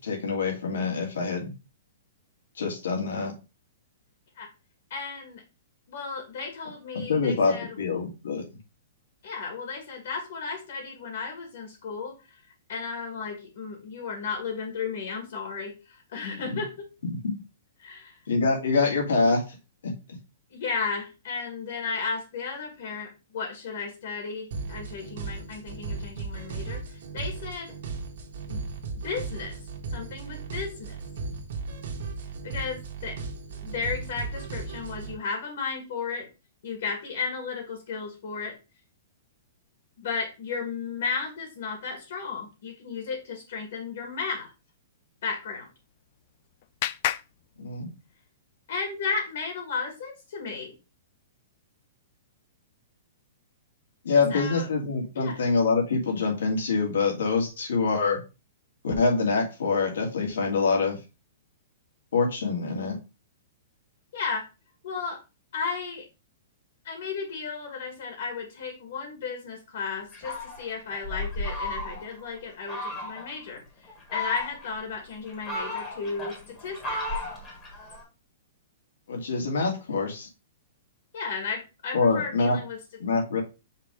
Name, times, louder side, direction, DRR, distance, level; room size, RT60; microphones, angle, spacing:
voice 1, 0.0-1.5 2.6-3.3 7.1-8.4 16.5-16.6 17.2-17.3 18.3-19.4 19.8-19.9 47.6-47.9 54.0-58.2 58.8-61.0 62.1-63.0 79.1-80.3 81.9-82.6 83.0-83.4, left 4 dB, 90° left, 1 dB, 2.4 m, -25 dB
voice 2, 4.9-5.4 5.9-7.8 9.2-12.4 12.7-16.9 17.8-18.2 20.5-27.8 28.5-28.6 29.0-29.6 29.9-31.0 32.4-33.2 33.5-36.3 36.6-38.5 40.0-44.5 45.2-45.7 48.7-50.7 54.1-54.7 55.1-55.4 64.1-64.5 64.8-65.2 65.5-66.1 66.8-77.0 81.1-82.8, left 5 dB, 55° left, 3 dB, 2.0 m, -34 dB
sound 1, 24.5-35.2, right 4 dB, 60° right, 1.5 m, -36 dB
Clapping, 45.7-48.3, left 13 dB, 40° left, 0.3 m, -35 dB
Fowl, 70.1-72.2 72.7-73.3 73.9-74.8 75.2-78.0, left 2 dB, 15° left, 1.8 m, -34 dB
5.7 x 3.6 x 4.9 m, 0.29 s
hypercardioid pair, 170°, 0 cm